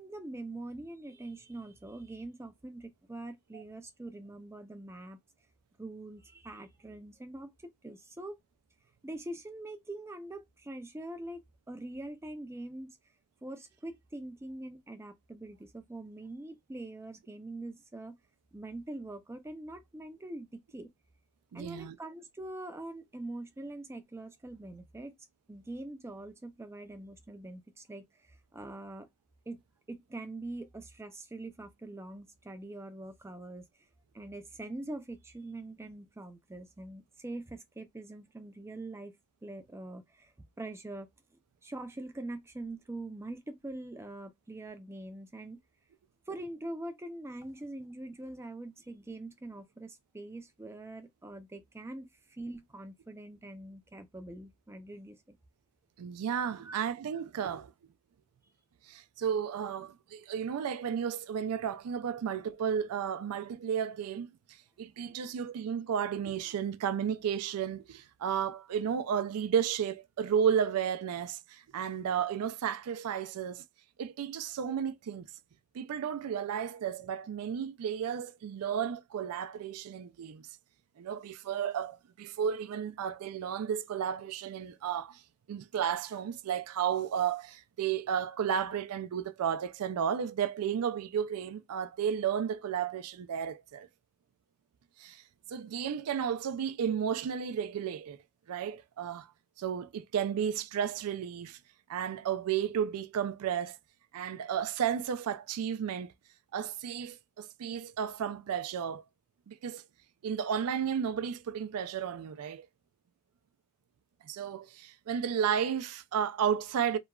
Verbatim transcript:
The memory and attention also, games often require players to remember the maps, rules, patterns, and objectives. So, decision making under pressure, like real time games, force quick thinking and adaptability. So, for many players, gaming is a mental workout and not mental decay. And when Yeah. it comes to uh, an emotional and psychological benefits, games also provide emotional benefits like uh, it it can be a stress relief after long study or work hours, and a sense of achievement and progress, and safe escapism from real life play, uh, pressure, social connection through multiple uh, player games, and for introverted and anxious individuals, I would say games can offer a space where uh, they can feel confident and capable. What did you say? Yeah, I think uh, so. Uh, you know, like when you're when you're talking about multiple uh, multiplayer game, it teaches you team coordination, communication, uh, you know, uh, leadership, role awareness, and uh, you know, sacrifices. It teaches so many things. People don't realize this, but many players learn collaboration in games. You know, before uh, before even uh, they learn this collaboration in uh, in classrooms, like how uh, they uh, collaborate and do the projects and all. If they're playing a video game, uh, they learn the collaboration there itself. So game can also be emotionally regulated, right? Uh, so it can be stress relief and a way to decompress and a sense of achievement, a safe space uh, from pressure. Because in the online game, nobody's putting pressure on you, right? So when the life uh, outside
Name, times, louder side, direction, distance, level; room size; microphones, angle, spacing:
voice 1, 0.0-5.2 5.8-8.4 9.0-13.0 13.4-18.1 18.5-20.9 21.5-25.1 25.5-29.1 29.5-29.6 29.9-33.6 34.1-39.2 39.4-40.3 40.6-41.1 41.6-45.6 46.3-55.4 56.6-56.8, right 2 dB, 10° right, 0.4 m, -43 dB
voice 2, 21.5-22.0 56.0-57.7 58.9-64.3 64.8-73.6 74.0-75.3 75.7-80.5 81.0-85.2 85.5-93.9 95.0-95.2 95.5-98.2 98.5-99.3 99.6-101.6 101.9-103.8 104.1-106.1 106.5-109.0 109.5-109.8 110.2-112.7 114.2-117.0, right 8 dB, 85° right, 0.4 m, -33 dB
2.9 x 2.3 x 2.2 m
head